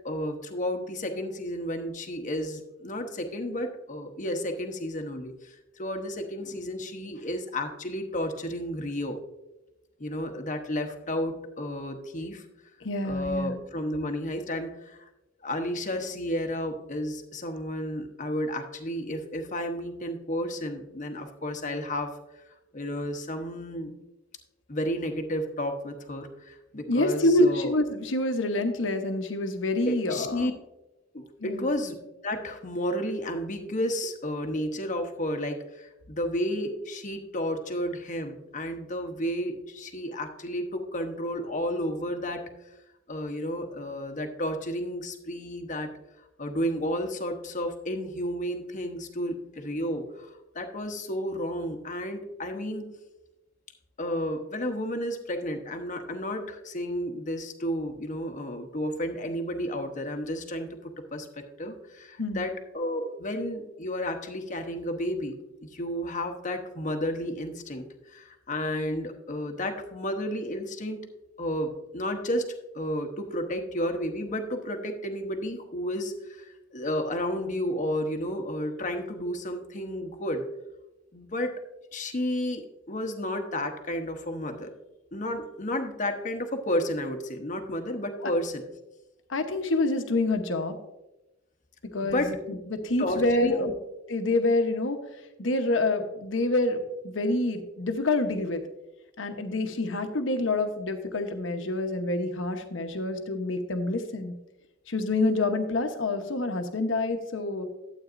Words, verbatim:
uh, throughout the second season, when she is not second but uh, yeah, second season only. Throughout the second season, she is actually torturing Rio, you know, that left out uh, thief Yeah, uh, yeah. from the money heist. And Alicia Sierra is someone I would actually, if if I meet in person, then of course I'll have, you know, some very negative talk with her, Yes, she because was she uh, was she was relentless and she was very it- uh, she yeah. it was that morally ambiguous uh, nature of her, like the way she tortured him and the way she actually took control all over that, uh, you know uh, that torturing spree, that uh, doing all sorts of inhumane things to Rio. That was so wrong. And I mean, uh, when a woman is pregnant, i'm not i'm not saying this to, you know uh, to offend anybody out there. I'm just trying to put a perspective that Mhm. uh, when you are actually carrying a baby, you have that motherly instinct. And uh, that motherly instinct, uh, not just uh, to protect your baby, but to protect anybody who is uh, around you, or you know uh, trying to do something good. But she was not that kind of a mother, not not that kind of a person, I would say. Not mother, but I, person. I think she was just doing her job because But the thieves were torturing, they, they were you know they uh, they were very difficult to deal with, and they she had to take a lot of difficult measures and very harsh measures to make them listen. She was doing her job, and plus also her husband died, so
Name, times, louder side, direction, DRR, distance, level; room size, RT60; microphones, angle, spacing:
voice 1, 0.0-9.2 10.0-12.5 13.0-15.1 15.4-22.2 22.7-23.9 24.7-27.7 29.9-30.5 31.1-42.5 43.1-45.9 46.4-50.3 50.5-52.9 54.0-71.0 71.4-80.5 81.1-81.6 81.9-84.7 85.1-88.6 92.0-92.4 93.0-93.7, left 1 dB, 40° left, 5 dB, 1.0 m, -32 dB
voice 2, 12.8-13.6 26.9-30.5 31.4-31.7 62.2-62.5 89.3-90.8 91.9-93.7 94.1-95.0 95.4-98.6 99.2-104.3 104.9-107.7, left 2 dB, 75° left, 6 dB, 1.0 m, -27 dB
12.0 x 8.5 x 2.6 m, 0.96 s
head